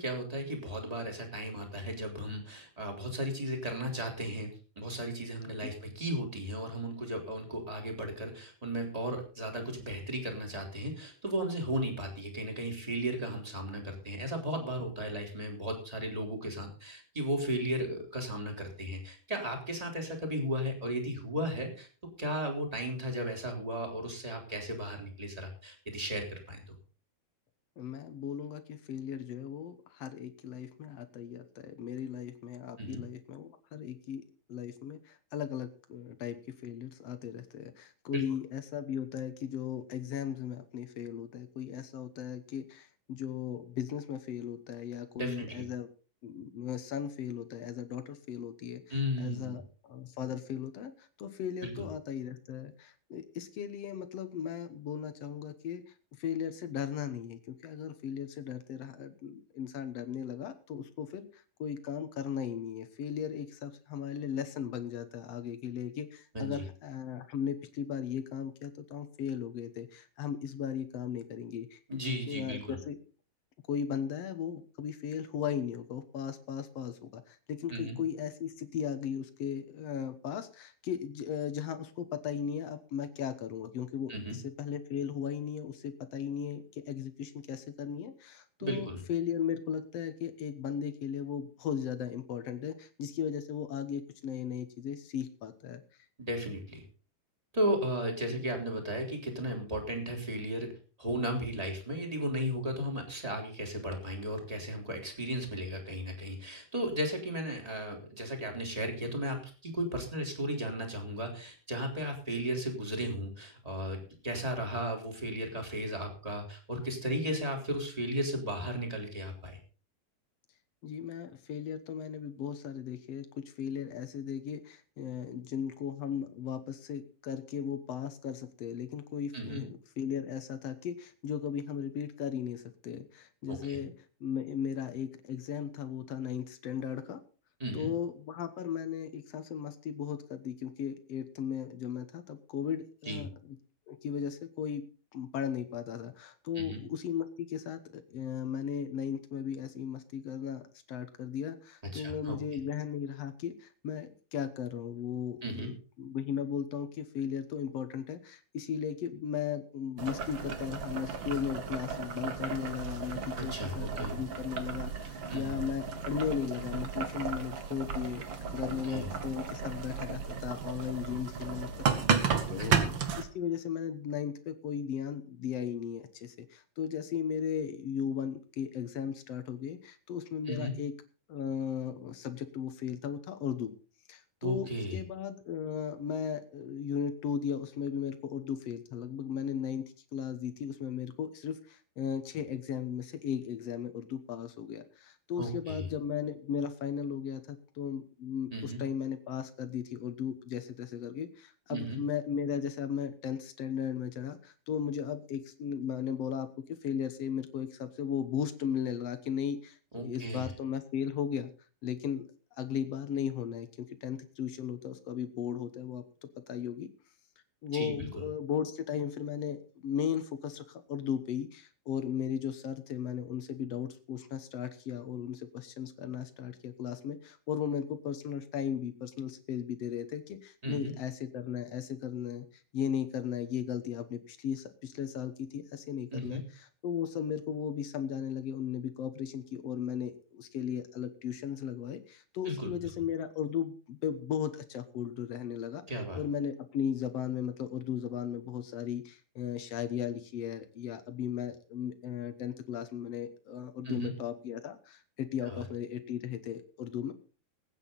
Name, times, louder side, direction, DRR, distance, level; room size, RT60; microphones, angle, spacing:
voice 1, 0.0-4.5 4.7-21.9 22.2-26.7 32.8-33.0 38.1-38.2 45.1-45.7 48.9-49.6 51.6-51.9 66.3-66.6 71.9-72.8 77.7-78.0 84.1-84.4 88.6-89.0 96.2-96.8 97.5-100.7 101.0-119.6 129.3-129.6 133.5-133.8 137.6-137.9 143.0-143.2 146.5-146.8 151.9-152.4 155.4-155.7 163.5-164.1 165.3-165.6 168.9-169.1 172.6-172.8 180.5-180.7 184.4-185.0 195.4-195.9 198.5-198.8 201.7-202.0 209.9-210.5 217.7-218.2 230.6-230.9 236.1-236.4 242.4-242.7 245.9-246.2 253.8-254.1 255.4-255.7, equal, 10° right, 1 dB, 3.2 m, -35 dB
voice 2, 27.8-34.2 34.5-45.9 46.2-48.8 49.2-55.8 56.2-73.0 73.7-95.8 98.3-98.4 120.8-133.9 134.2-137.2 137.7-143.6 143.9-144.9 145.1-180.9 181.3-183.7 184.1-189.8 190.1-206.5 206.8-209.8 210.0-211.5 211.8-216.9 217.6-232.5 232.7-245.8 246.2-257.1, left 8 dB, 70° left, 9 dB, 1.5 m, -36 dB
Boiling, 160.0-173.2, right 6 dB, 85° right, 1.0 m, -34 dB
21.0 x 9.4 x 4.0 m, 0.37 s
omnidirectional pair, 4.5 m